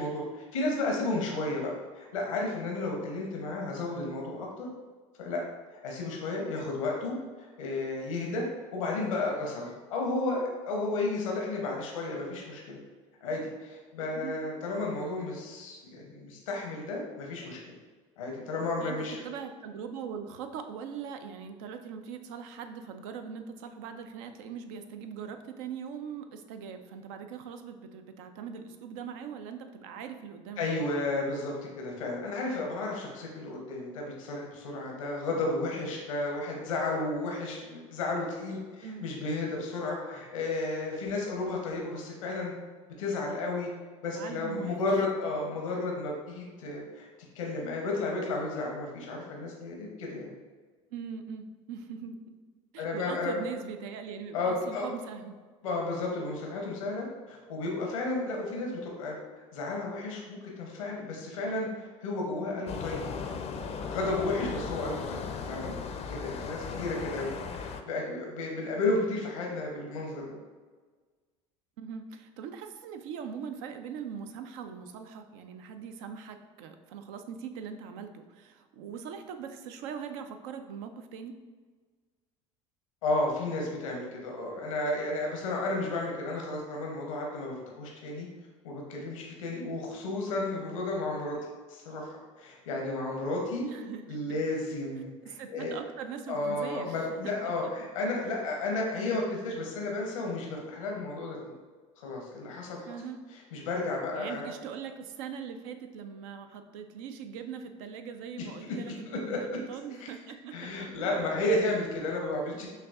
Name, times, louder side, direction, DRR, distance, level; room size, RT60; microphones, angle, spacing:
voice 1, 0.0-4.7 5.2-5.4 5.8-8.4 8.7-12.8 13.2-17.7 18.2-19.2 30.6-42.5 43.0-43.7 44.0-47.1 47.3-50.3 52.8-53.3 54.3-54.9 55.6-59.2 59.5-65.8 66.1-67.3 67.5-70.3 83.0-88.3 88.6-91.4 91.7-93.7 94.1-95.8 96.3-101.5 102.0-102.9 103.5-104.5 108.6-108.8 109.1-109.4 110.0-110.1 110.5-112.7, left 2 dB, 90° left, -1 dB, 0.8 m, -33 dB
voice 2, 18.8-30.9 38.8-39.0 44.1-45.5 50.9-52.3 52.7-55.4 67.2-67.8 71.8-81.4 93.7-94.4 95.2-97.3 102.9-103.2 104.1-111.1 112.5-112.7, right 7 dB, 70° right, 7 dB, 0.4 m, -41 dB
sound 1, 62.7-67.8, left 5 dB, 40° left, 0.4 m, -37 dB
6.5 x 2.4 x 2.3 m, 1.4 s
hypercardioid pair, 80°, 16 cm